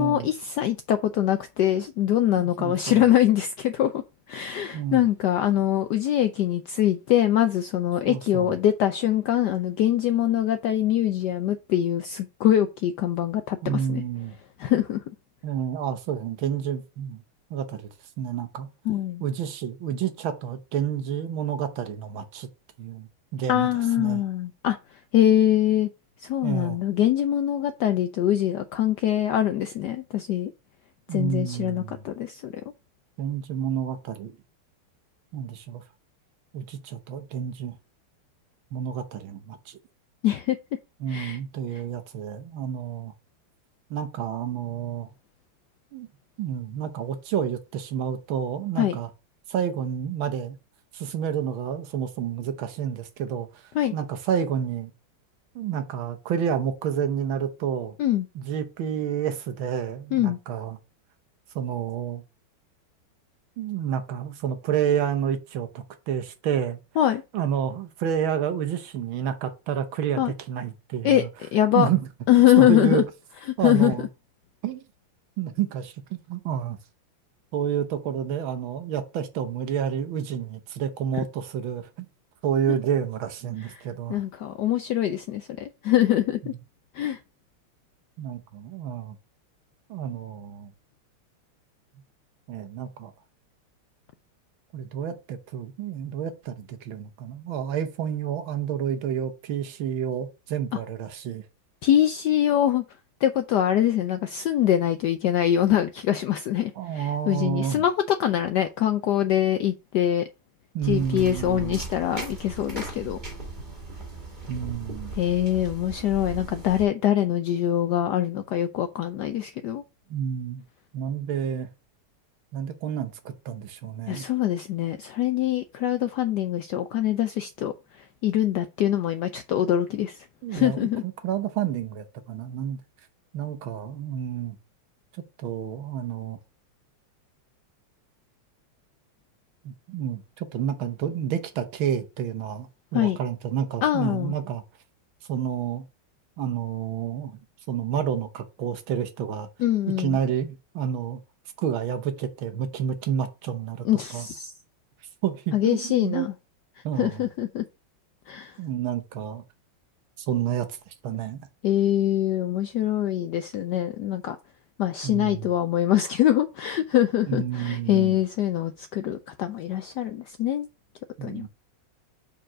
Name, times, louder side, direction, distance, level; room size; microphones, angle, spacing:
voice 1, 0.0-14.0 14.6-15.0 18.9-19.2 23.5-24.8 25.1-25.9 26.2-30.5 31.1-32.6 40.2-40.6 41.1-41.4 48.8-49.0 53.8-53.9 58.0-58.2 60.1-60.4 67.0-67.2 70.2-70.3 71.0-71.2 71.5-71.9 72.3-73.0 73.6-73.9 83.7-83.8 84.1-86.5 86.9-87.2 101.8-102.8 103.2-110.2 110.8-113.2 115.2-119.8 124.1-130.3 130.5-131.0 142.9-143.2 143.8-144.3 149.6-150.2 153.8-154.5 155.5-156.3 157.0-157.6 158.3-158.5 161.6-164.4 164.8-170.7 171.2-171.5, left 12 dB, 80° left, 0.9 m, -23 dB
voice 2, 2.6-3.1 4.7-5.1 8.1-8.6 13.6-14.4 15.4-17.2 17.5-17.9 18.2-18.7 19.2-22.5 22.8-23.7 24.0-24.2 26.4-26.8 31.1-32.1 33.2-34.3 35.3-35.8 36.5-37.8 38.7-39.8 41.0-43.1 43.9-45.1 45.9-46.1 46.4-49.1 49.5-50.6 50.9-54.9 55.5-58.0 58.3-60.8 61.5-62.2 63.6-66.8 67.3-71.3 71.7-72.1 72.3-73.0 73.6-74.1 74.6-74.8 75.4-76.8 77.5-82.1 82.4-84.2 86.4-86.5 88.2-89.2 89.9-90.7 92.5-93.1 94.7-101.4 106.7-107.8 110.7-111.8 114.5-115.2 120.1-120.6 120.9-121.7 122.5-124.2 130.4-132.8 133.3-134.6 135.4-136.4 139.6-144.6 145.3-145.8 146.4-147.4 147.7-149.5 150.0-151.2 151.6-154.3 155.2-156.3 156.8-157.2 158.6-159.4 160.2-161.4 165.0-165.5 167.3-168.2 171.2-171.5, right 9 dB, 70° right, 1.6 m, -29 dB
sound 1, 110.8-116.8, right 2 dB, 20° right, 1.9 m, -38 dB
5.0 x 4.5 x 6.0 m
omnidirectional pair, 2.3 m